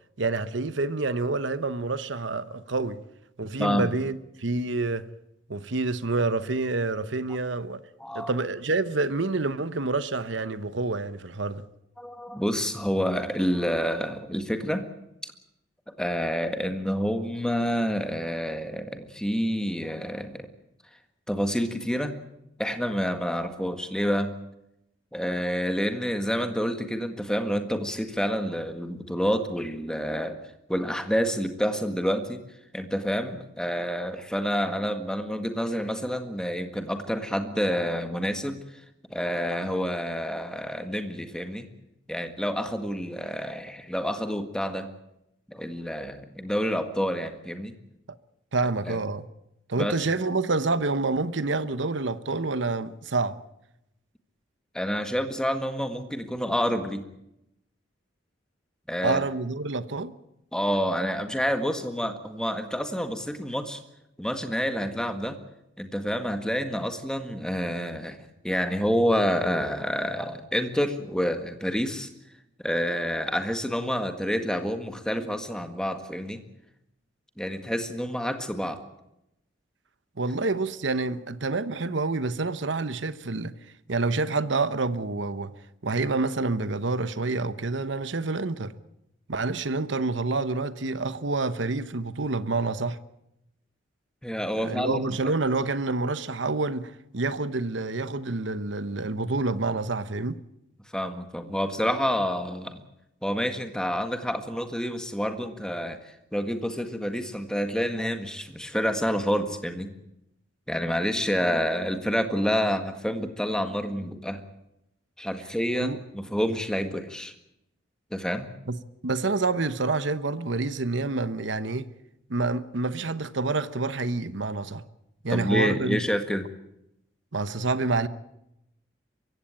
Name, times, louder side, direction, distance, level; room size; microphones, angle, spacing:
voice 1, 0.2-3.0 3.4-5.1 5.5-7.8 8.1-11.6 48.5-49.3 49.7-53.4 59.0-60.1 80.2-83.5 83.9-85.5 85.8-88.7 89.3-93.0 94.6-100.4 115.8-116.0 118.7-118.8 119.0-121.9 122.3-124.8 125.2-126.0 127.3-128.1, right 3 dB, 70° right, 1.0 m, -28 dB
voice 2, 3.6-3.9 8.0-8.3 12.0-14.9 15.2-15.3 16.0-20.5 21.3-22.1 22.6-24.3 25.1-30.4 30.7-32.4 32.7-38.8 39.1-41.7 42.1-44.9 45.5-47.7 48.8-49.0 49.7-50.0 54.7-57.0 58.9-59.2 60.5-63.8 64.2-65.4 65.8-68.2 68.4-72.1 72.6-76.4 77.4-78.8 94.2-95.0 100.9-102.8 103.2-109.9 110.7-114.4 115.2-117.3 118.1-118.5 125.3-126.5, equal, 5° left, 1.8 m, -28 dB
23.5 x 16.0 x 8.9 m
head